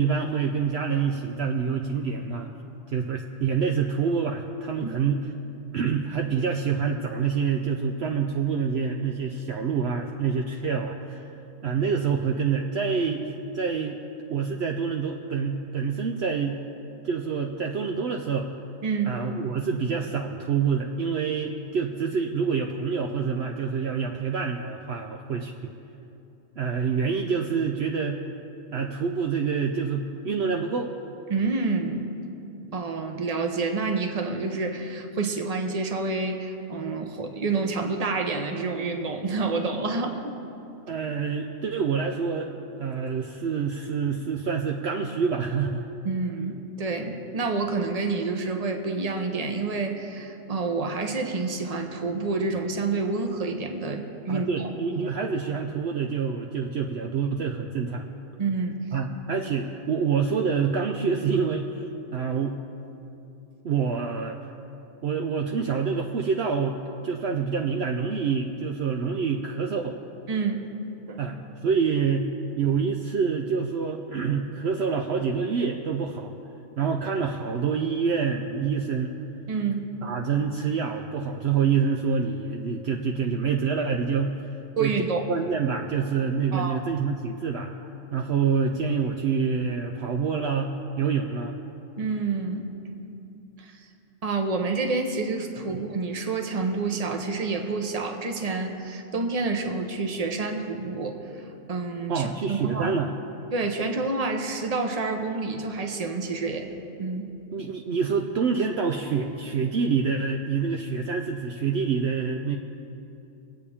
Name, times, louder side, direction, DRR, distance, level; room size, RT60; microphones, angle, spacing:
voice 1, 0.0-2.5 2.9-5.2 5.7-11.2 11.6-14.0 14.3-16.6 17.0-18.5 19.1-25.7 26.6-28.2 28.7-30.9 40.9-42.5 42.8-45.8 54.3-58.1 58.9-62.6 63.6-64.4 65.0-66.8 67.0-70.0 71.2-72.3 72.6-76.3 76.8-79.1 80.0-84.4 84.8-84.9 85.3-87.7 88.1-91.6 95.7-95.8 102.1-103.1 107.5-112.6, right 6 dB, 60° right, 2 dB, 0.9 m, -27 dB
voice 2, 18.8-19.1 31.3-32.1 32.7-40.4 46.0-54.7 58.4-58.8 70.3-70.6 71.1-71.2 79.5-79.8 84.8-85.3 86.5-86.8 92.0-92.7 93.6-93.9 94.2-101.4 101.7-103.0 103.5-106.7 107.0-107.3, right 3 dB, 30° right, 4 dB, 1.0 m, -28 dB
23.5 x 8.4 x 3.5 m, 2.8 s
omnidirectional pair, 1.3 m